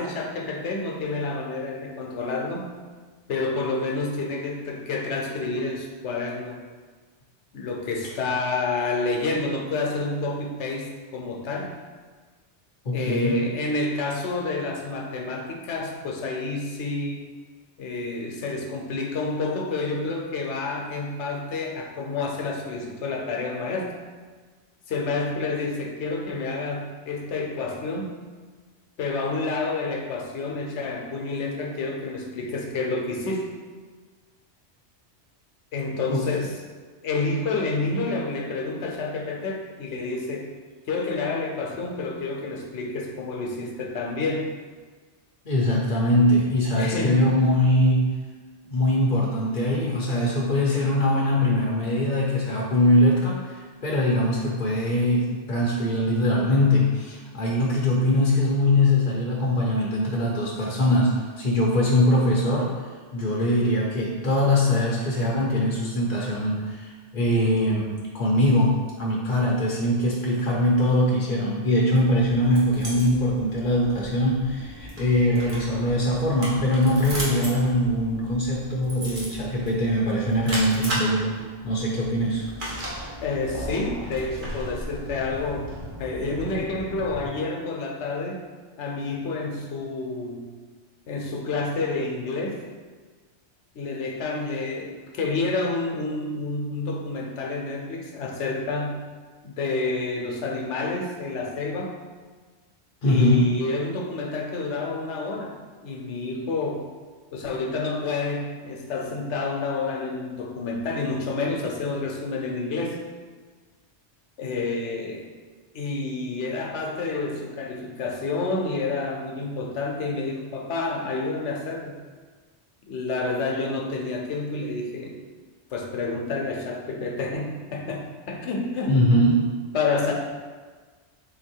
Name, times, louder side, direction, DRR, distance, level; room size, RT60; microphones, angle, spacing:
voice 1, 0.0-2.7 3.3-6.6 7.5-11.8 12.9-17.2 17.8-24.0 24.9-28.2 29.0-33.5 35.7-36.5 37.0-40.5 40.9-44.5 46.8-47.3 83.2-85.7 86.0-88.4 88.8-90.5 91.1-92.6 93.7-99.0 99.4-101.9 103.0-105.5 105.8-106.8 107.3-113.0 114.4-115.2 115.7-121.9 122.9-125.2 125.7-129.0 129.7-130.1, left 3 dB, 75° left, 1 dB, 1.0 m, -29 dB
voice 2, 12.8-13.4 36.1-36.3 45.5-48.1 48.7-61.1 61.4-62.7 63.1-67.9 68.1-81.4 81.6-82.5 103.0-103.5 128.9-129.4, left 1 dB, 50° left, -3 dB, 0.7 m, -22 dB
sound 1, 71.9-87.3, equal, 45° right, 1.1 m, -36 dB
3.7 x 2.9 x 4.4 m, 1.4 s
omnidirectional pair, 1.2 m